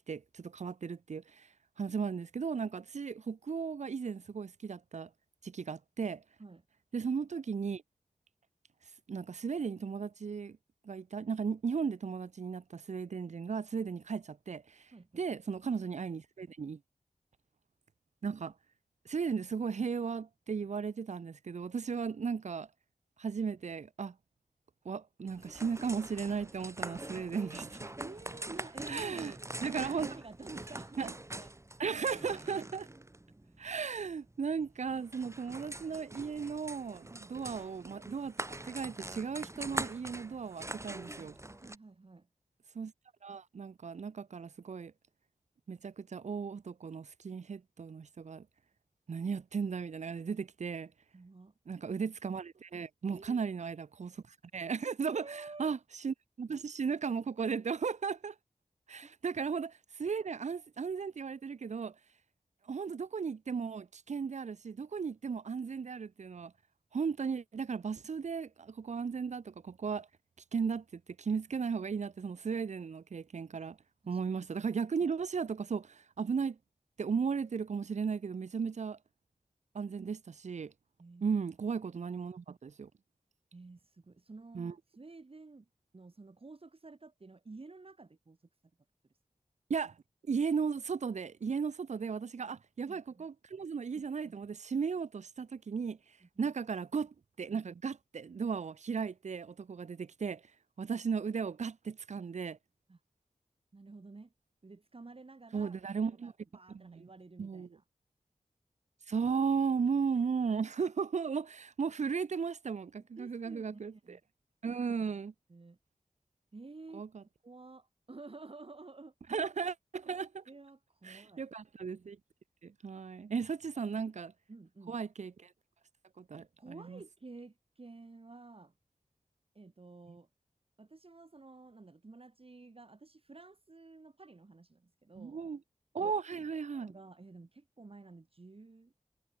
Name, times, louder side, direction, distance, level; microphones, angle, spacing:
voice 1, 0.1-1.5 1.8-5.1 5.4-6.2 6.9-7.8 9.1-10.6 10.8-16.8 18.2-18.5 19.1-22.7 23.2-24.1 24.9-27.9 28.9-29.3 29.6-30.1 31.0-31.1 31.8-32.9 33.6-41.4 42.7-42.9 43.2-44.9 45.7-48.5 49.1-50.9 51.7-55.8 56.0-58.3 58.9-61.9 62.7-66.5 66.9-70.1 70.5-73.8 74.1-76.6 77.0-79.0 79.7-80.7 81.2-82.9 84.5-84.7 89.7-89.9 90.2-96.0 96.4-100.4 100.8-102.6 105.5-106.3 106.9-107.0 107.4-107.7 109.1-114.2 114.6-115.3 116.9-117.2 119.3-120.4 121.0-122.2 122.6-124.3 124.9-125.5 126.2-127.0 135.2-135.6 135.9-136.9, right 5 dB, 70° right, 0.6 m, -36 dB
voice 2, 14.9-15.2 28.0-31.0 31.3-31.6 37.1-37.4 41.6-42.3 51.1-51.5 53.1-53.4 55.1-55.7 59.0-59.1 74.0-74.2 81.0-81.2 83.5-85.7 85.9-88.4 92.4-92.5 92.9-93.3 96.2-96.5 102.9-103.0 103.7-104.3 104.6-105.8 106.1-107.8 113.0-114.2 115.5-115.8 116.5-117.0 117.4-119.1 120.5-121.5 123.7-123.8 124.5-125.0 126.4-128.7 129.5-130.3 130.8-135.4 136.0-136.5 136.7-138.9, right 3 dB, 50° right, 2.9 m, -51 dB
sound 1, 25.3-41.8, right 1 dB, 25° right, 3.3 m, -44 dB
wide cardioid pair, 90°, 12 cm